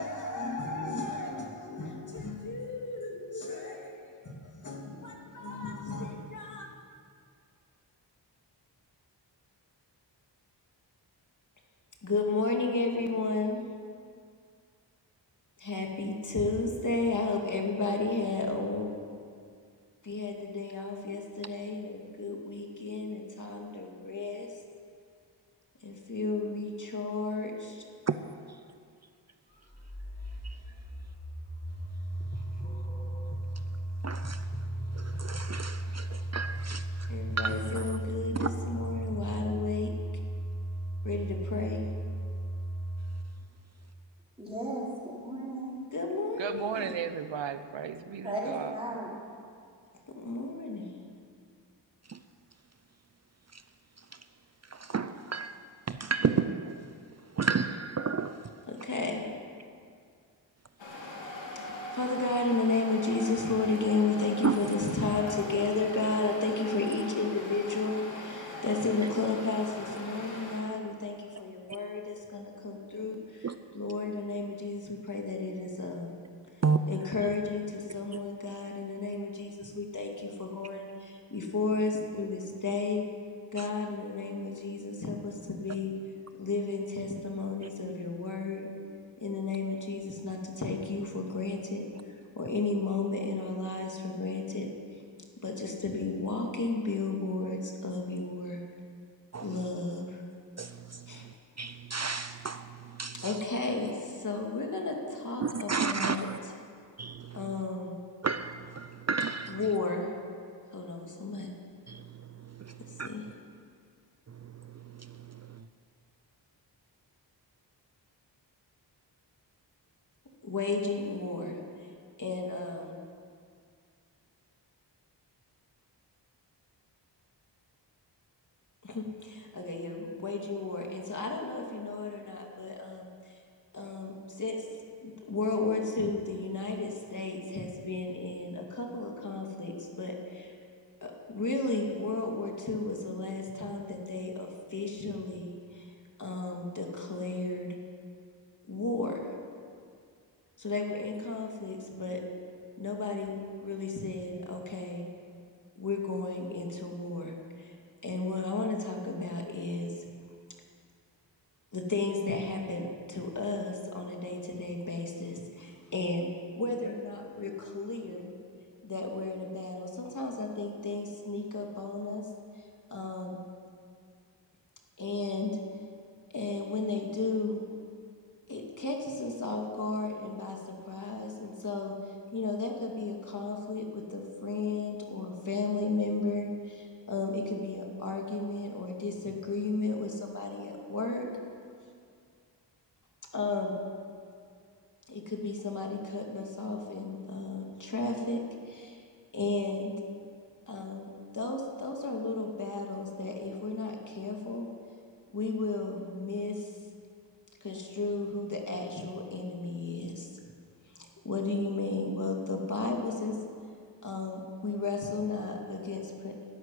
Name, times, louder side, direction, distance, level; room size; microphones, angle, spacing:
voice 1, 0.0-6.7 12.0-13.7 15.6-18.9 20.0-24.5 25.8-27.8 37.1-39.9 41.0-41.9 45.9-46.9 50.1-50.9 58.7-59.2 61.6-73.5 73.7-76.1 76.9-83.0 83.5-85.9 86.4-88.7 89.2-91.8 92.1-94.7 95.4-98.6 99.4-100.2 101.1-101.3 103.2-106.3 107.3-107.9 109.5-110.1 110.7-111.5 112.8-113.2 120.4-121.9 122.2-123.0 128.8-133.4 133.7-134.6 135.0-140.6 141.0-145.9 146.2-147.8 148.7-149.2 150.6-152.2 152.8-153.4 153.6-155.1 155.8-157.8 158.0-159.9 161.7-166.3 166.5-168.3 168.8-172.3 172.9-173.4 175.0-175.6 176.3-177.6 178.5-191.3 193.3-193.8 195.1-199.0 199.3-199.9 200.7-204.7 205.3-206.7 207.6-210.3 211.0-213.4 214.0-216.4, left 3 dB, 45° left, 2.4 m, -33 dB
sound 1, 29.6-43.2, right 1 dB, 20° left, 2.1 m, -36 dB
voice 2, 34.0-34.5 34.9-38.0 38.4-38.5 52.1-52.2 53.5-53.6 54.0-54.2 54.6-55.6 55.9-56.9 57.1-58.5 64.4-64.7 73.4-73.5 76.6-76.8 83.6-83.7 99.3-99.5 100.6-103.4 105.4-106.4 107.0-107.5 108.2-109.6 111.9-113.1 114.3-115.7, right 5 dB, 40° right, 0.5 m, -33 dB
voice 3, 44.4-45.8 48.2-49.1, right 1 dB, 15° right, 4.2 m, -36 dB
voice 4, 46.4-48.8, right 8 dB, 85° right, 0.9 m, -35 dB
sound 2, 60.8-70.6, left 1 dB, 90° left, 3.7 m, -41 dB
13.0 x 11.0 x 9.9 m
wide cardioid pair, 125°, 44 cm